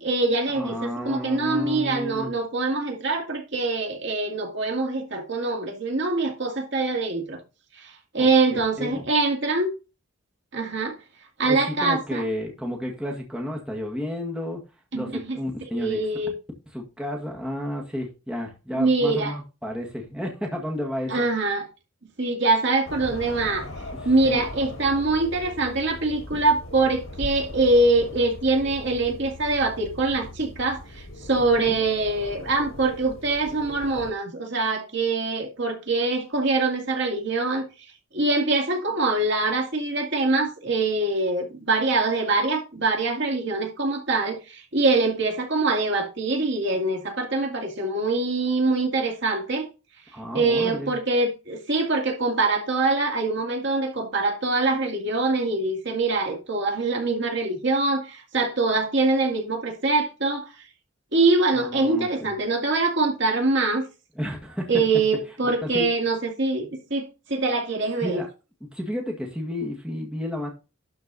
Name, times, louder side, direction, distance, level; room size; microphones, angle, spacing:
voice 1, 0.0-7.4 7.7-9.7 10.5-11.0 11.4-12.2 14.9-15.4 15.7-16.3 18.7-19.4 21.1-21.6 22.2-23.7 24.0-37.6 38.1-49.7 50.3-60.5 61.1-63.8 64.7-68.2, right 3 dB, 60° right, 2.4 m, -24 dB
voice 2, 0.5-2.3 8.2-9.0 11.4-14.6 14.9-16.0 16.7-21.2 23.9-24.4 31.6-31.8 50.1-50.9 61.5-62.3 64.2-64.7 65.6-65.9 68.0-68.3 68.6-70.5, left 1 dB, 5° right, 1.8 m, -31 dB
sound 1, 22.9-34.1, left 1 dB, 80° left, 1.8 m, -39 dB
12.0 x 4.6 x 4.1 m
head